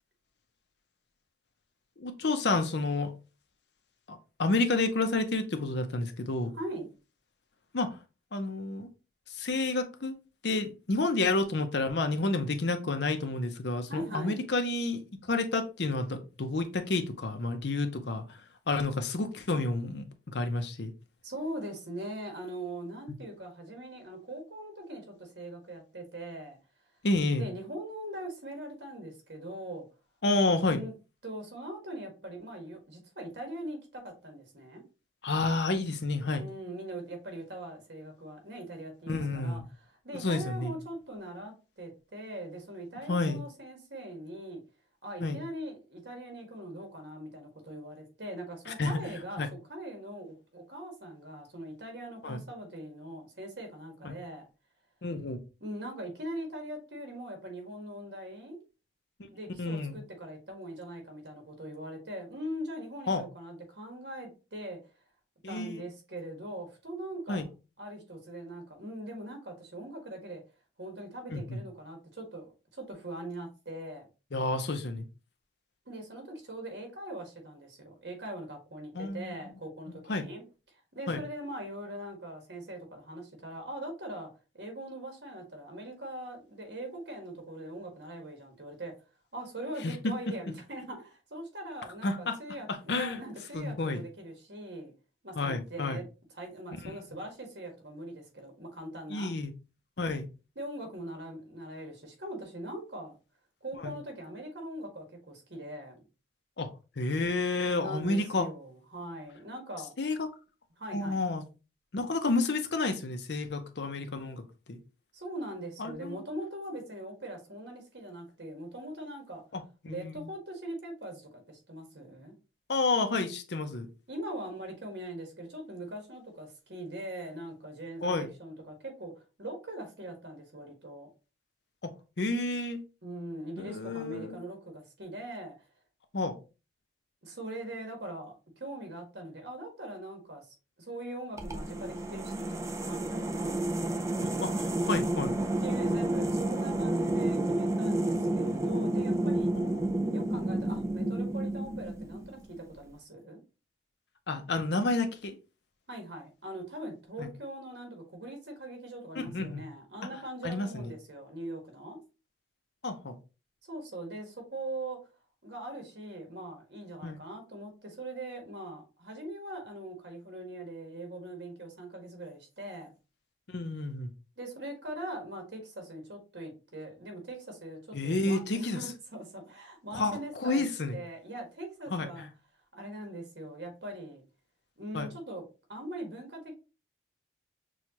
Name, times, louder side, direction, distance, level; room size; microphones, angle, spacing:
voice 1, 2.0-3.1 4.1-6.5 7.7-8.0 8.3-8.9 9.3-10.2 10.4-20.9 27.0-27.5 30.2-30.8 35.2-36.5 39.1-39.7 40.1-40.8 43.1-43.4 45.2-45.4 48.7-49.5 52.2-52.4 54.0-54.2 55.0-55.4 59.6-60.0 63.1-63.3 65.4-65.8 67.3-67.5 71.3-71.6 74.3-75.1 78.9-79.3 80.1-80.3 81.1-81.2 89.8-90.3 92.0-92.4 92.7-93.2 93.5-94.0 95.3-96.0 96.8-97.0 99.1-99.5 100.0-100.3 103.8-103.9 106.6-108.5 110.0-110.3 110.9-111.4 111.9-114.8 115.8-116.2 119.5-120.3 122.7-123.9 128.0-128.3 131.8-132.8 133.6-134.4 136.1-136.4 144.2-145.3 149.6-150.0 154.3-155.4 157.2-157.3 159.2-159.6 160.4-160.9 162.8-163.2 167.0-167.2 173.5-174.1 177.9-178.9 179.9-181.0 181.9-182.3 184.9-185.1, left 2 dB, 70° left, 0.7 m, -30 dB
voice 2, 6.5-6.9 13.9-14.4 21.2-26.6 27.4-29.8 30.3-30.9 31.2-34.8 36.4-39.6 40.0-44.6 45.0-49.4 49.7-54.5 55.6-58.6 59.3-64.8 65.5-67.4 67.8-70.4 70.8-74.1 75.9-80.4 80.7-84.3 84.5-88.9 89.3-94.9 95.2-96.0 96.4-99.3 100.6-103.1 103.6-106.0 107.8-109.9 110.8-111.3 115.1-119.4 119.9-122.3 124.1-129.1 129.4-131.1 133.0-135.5 137.2-140.5 140.8-143.6 145.6-149.5 150.1-153.4 155.9-162.0 163.7-165.0 165.4-172.9 174.4-180.6 180.9-182.2 182.7-184.2 184.8-185.4 185.7-186.5, right 1 dB, 70° right, 1.5 m, -41 dB
sound 1, 141.4-152.5, right 1 dB, 15° right, 0.4 m, -30 dB
6.2 x 2.4 x 2.9 m
head